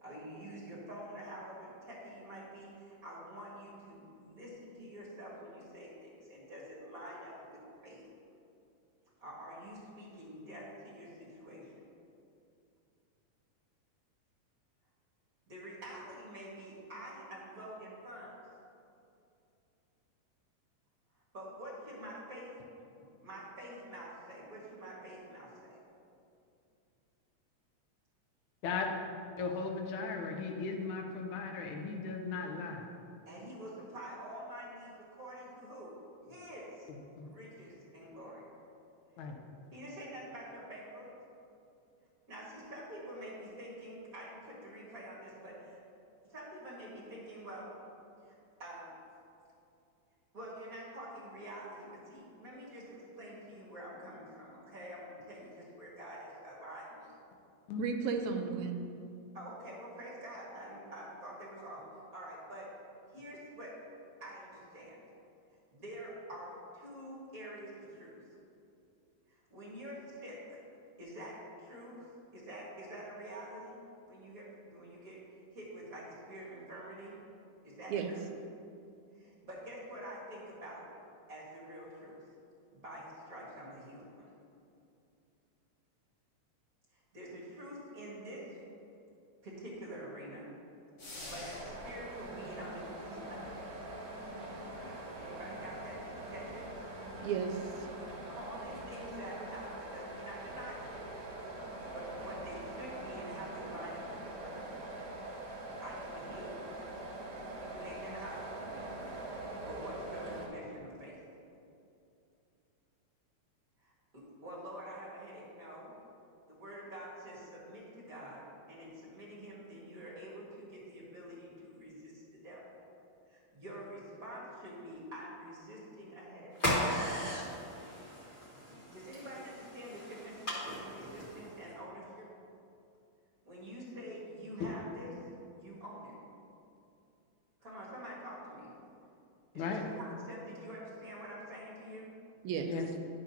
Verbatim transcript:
Uh, you use your phone, however techy it might be. I want you to listen to yourself when you say things, and does it line up with faith? Uh, are you speaking death to your situation? The reality may be, I am Logan Burns. But what should my faith, my faith mouth say? What should my faith mouth say? God, Jehovah Jireh, He is my provider, and He does not lie. And He will supply all my needs according to who? His riches and glory. Right. He didn't say nothing about your bank book. Now, see, some people may be thinking, I put the replay on this, but some people may be thinking, well, uh, well, you're not talking reality, but see, let me just explain to you where I'm coming from, okay? I'm going to tell you just where God is alive. Replays on, Gwen. Oh, okay, well, praise God. I, I thought they was off. All right, but here's what I understand. There are two areas of truth. When you're sick, is that truth? Is that is that a reality? When you get when you get hit with like a spirit of infirmity, is that yes. True? But guess what I think about as the real truth? By His stripes I'm the healed one. There's a truth in this particular arena, but as a spiritual being, I'm the healed one. Right? Got that? That yes. All these things that I'm not denying, but what they should be and how to find it. I can be healed. They cannot. But what's the definition of faith? Well, Lord, I have a headache. No. The Word of God says submit to God, and in submitting Him, then you are able to get the ability to resist the devil. Your response should be, I'm resisting a headache. Does anybody understand the difference between resistance and ownership? When you say you have this, you own it. Come on, somebody talk to me. Is right. This a concept? Did you understand what I'm saying to you? Yes.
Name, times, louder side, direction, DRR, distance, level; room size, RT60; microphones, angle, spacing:
voice 1, 0.0-7.6 7.8-8.0 9.2-11.8 15.5-18.3 21.3-22.5 23.0-25.8 33.2-35.9 36.3-36.9 37.2-38.4 39.7-41.1 42.3-45.8 46.3-47.7 48.2-48.3 48.6-48.9 50.3-57.2 59.3-61.8 62.1-62.7 63.1-63.7 64.2-65.0 65.7-68.1 69.3-70.6 71.0-73.8 74.1-75.2 75.5-77.1 77.6-78.3 79.1-80.8 81.3-82.2 82.7-84.3 86.9-88.6 89.4-90.5 91.0-93.6 94.6-96.7 98.3-101.0 101.9-104.6 105.8-106.8 107.6-108.9 109.6-111.2 113.8-115.9 116.5-122.7 123.3-126.6 128.7-132.2 133.4-135.3 135.6-136.1 137.6-138.7 139.5-142.1, equal, 35° right, -6 dB, 1.8 m, -47 dB
voice 2, 29.4-32.8 37.2-37.3 39.2-39.4 57.7-57.9 139.6-139.8 142.7-142.9, left 4 dB, 85° left, 3 dB, 2.2 m, -37 dB
voice 3, 57.8-58.8 77.9-78.1 97.2-97.7 142.4-142.7, right 6 dB, 85° right, 5 dB, 2.0 m, -34 dB
sound 1, 91.0-92.0, left 2 dB, 60° left, 0.7 m, -45 dB
sound 2, 91.5-110.5, right 1 dB, 55° right, 1.1 m, -44 dB
sound 3, 126.5-131.7, equal, 25° left, 1.4 m, -37 dB
11.0 x 6.6 x 2.8 m, 2.6 s
omnidirectional pair, 3.3 m